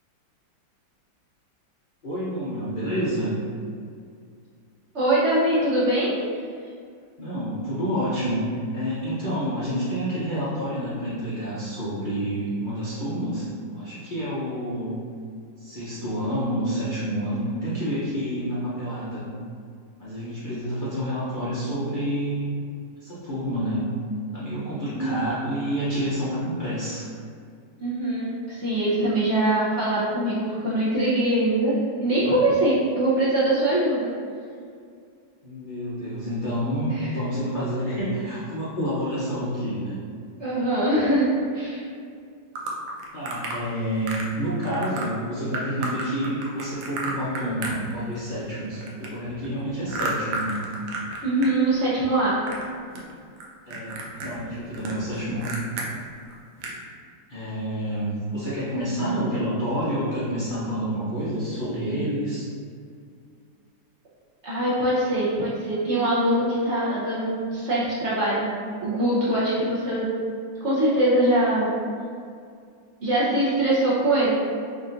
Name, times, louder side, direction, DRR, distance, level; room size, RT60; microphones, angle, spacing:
voice 1, 2.0-3.4 7.2-15.0 15.6-19.2 20.0-22.5 23.0-23.9 24.3-27.0 35.4-40.0 43.1-50.6 53.7-55.5 57.3-62.4, equal, 65° left, -10 dB, 0.4 m, -28 dB
voice 2, 4.9-6.2 25.0-25.2 27.8-34.1 36.9-37.1 40.4-41.8 51.2-52.4 64.4-68.5 68.8-70.1 70.6-71.7 73.0-74.3, right 1 dB, 50° right, -9 dB, 0.9 m, -23 dB
sound 1, 42.6-43.6 44.1-44.4 44.6-45.1 45.5-48.3 48.6-51.5 51.8-52.7 52.9-53.4 53.7-55.9 56.3-56.4 56.6-56.8, right 3 dB, 80° right, 1.4 m, -32 dB
4.0 x 3.6 x 2.5 m, 2.3 s
omnidirectional pair, 2.0 m